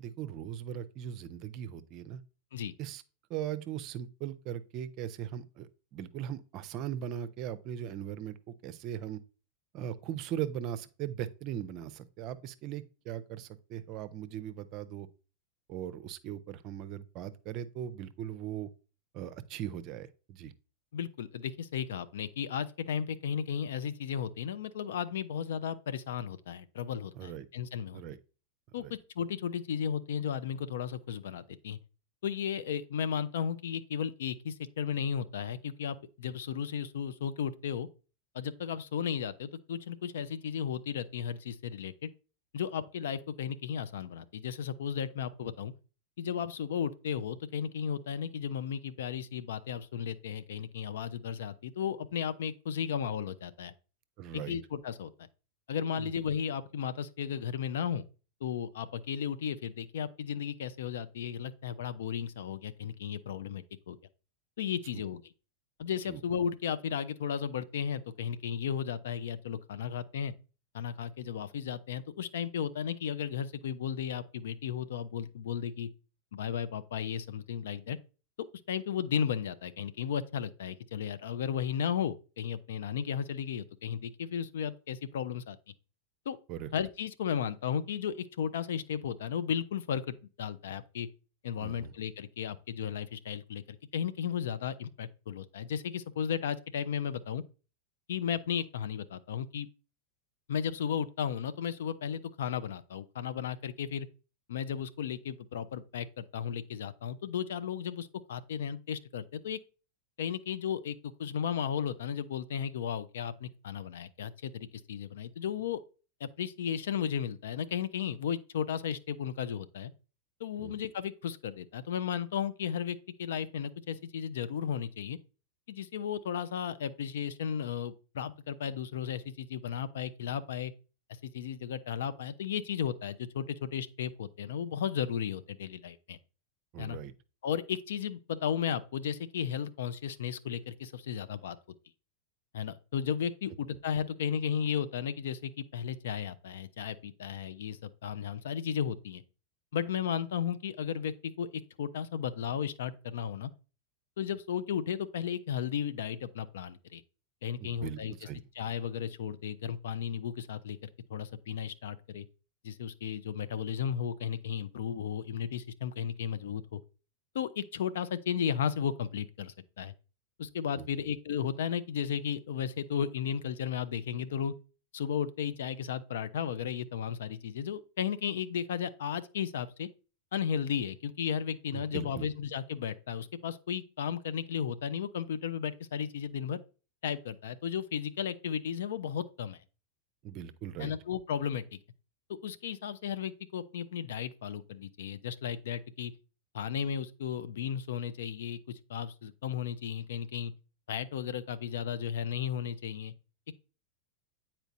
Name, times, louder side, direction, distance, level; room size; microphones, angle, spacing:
voice 1, 0.0-2.2 2.8-3.0 3.3-8.4 8.6-9.2 9.7-15.1 15.7-18.7 19.1-20.5 27.2-27.5 27.9-28.2 28.8-28.9 54.2-54.6 55.9-56.1 64.9-65.0 66.1-66.2 86.5-86.7 91.6-91.9 120.6-120.8 136.7-137.1 157.6-158.4 170.8-170.9 181.7-182.2 190.2-190.9, right 10 dB, 40° right, 0.5 m, -39 dB
voice 2, 20.9-28.0 28.7-31.8 32.2-37.9 38.3-42.1 42.5-45.7 46.2-53.7 54.3-55.1 55.7-58.0 58.4-64.0 64.6-65.2 65.8-70.3 70.7-75.9 76.3-78.0 78.4-85.6 86.3-86.4 86.7-91.1 91.4-97.4 98.1-99.7 100.5-104.1 104.5-109.6 110.2-115.8 116.2-119.9 120.4-125.2 125.7-130.7 131.2-136.2 136.8-137.0 137.4-141.6 142.5-149.2 149.7-153.5 154.2-157.0 157.4-158.1 158.6-162.3 162.6-166.8 167.3-169.9 170.4-174.5 174.9-179.9 180.3-186.6 187.0-189.6 190.8-191.6 192.4-196.1 196.5-200.5 200.9-203.1, left 8 dB, 60° left, 0.4 m, -34 dB
9.0 x 4.3 x 2.6 m
figure-of-eight pair, 90°, 0 cm